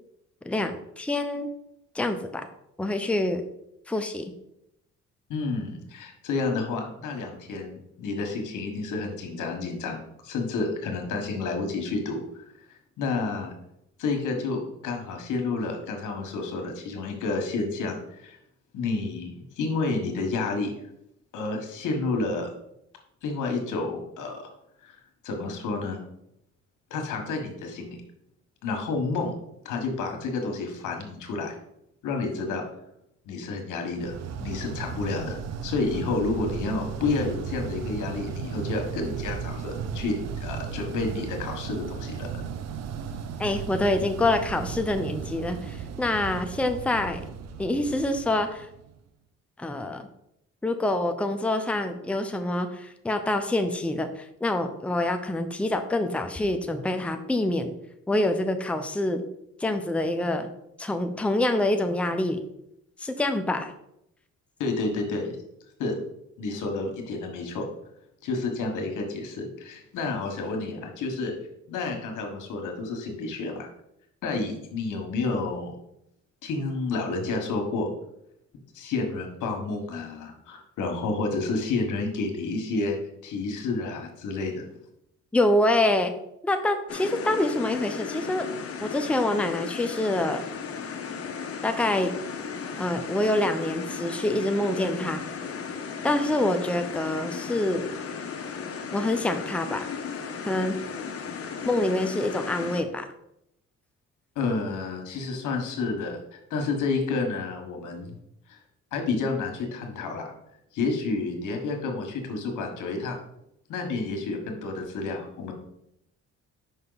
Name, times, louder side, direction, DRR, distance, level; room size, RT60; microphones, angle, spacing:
voice 1, 0.4-1.5 1.9-2.5 2.8-3.5 3.9-4.3 43.4-47.2 47.6-48.7 49.6-50.1 50.6-57.7 58.1-59.2 59.6-60.5 60.8-62.4 63.0-63.7 85.3-86.1 86.4-88.5 88.8-90.4 91.6-92.1 92.8-95.2 96.0-97.9 98.9-99.9 100.4-100.8 101.7-103.1, left 1 dB, 5° left, 6 dB, 0.6 m, -26 dB
voice 2, 5.3-10.0 10.2-12.5 13.0-13.5 14.0-18.4 18.7-20.7 21.3-22.5 23.2-24.5 24.8-24.9 25.2-26.0 26.9-28.0 28.6-29.3 29.6-31.6 32.0-32.6 33.2-42.3 64.6-65.4 65.8-66.0 66.4-67.7 68.2-71.3 71.7-73.7 74.2-75.8 76.4-77.9 78.7-83.0 83.2-84.7 104.3-108.1 108.5-108.6 108.9-110.3 110.7-113.2 113.7-115.5, left 3 dB, 85° left, 3 dB, 1.5 m, -30 dB
sound 1, 34.0-49.0, right 6 dB, 60° right, 0.6 m, -35 dB
sound 2, 86.9-102.8, left 6 dB, 50° left, 0.9 m, -35 dB
5.5 x 5.5 x 4.0 m, 0.79 s
cardioid pair, 90°, 30 cm